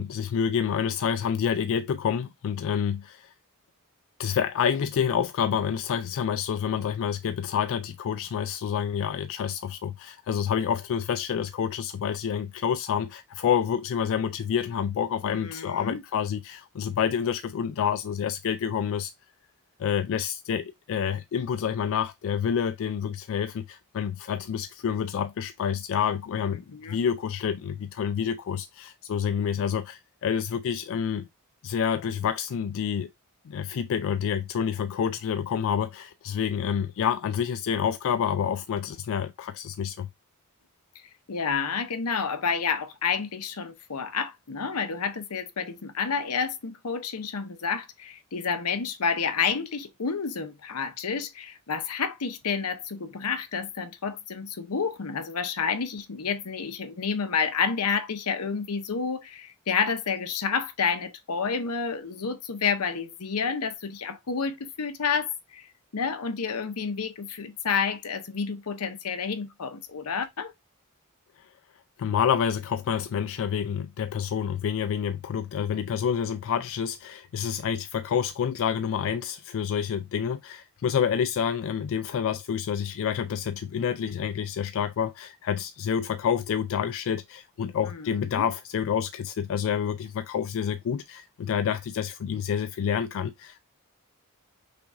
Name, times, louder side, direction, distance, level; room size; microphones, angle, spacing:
voice 1, 0.0-3.3 4.2-19.1 19.8-31.3 31.6-33.1 33.5-40.1 72.0-93.6, left 8 dB, 60° left, 0.3 m, -28 dB
voice 2, 15.3-16.0 26.7-27.0 41.3-65.7 65.9-70.5 87.8-88.4, left 6 dB, 85° left, 0.8 m, -30 dB
5.8 x 2.5 x 3.7 m
head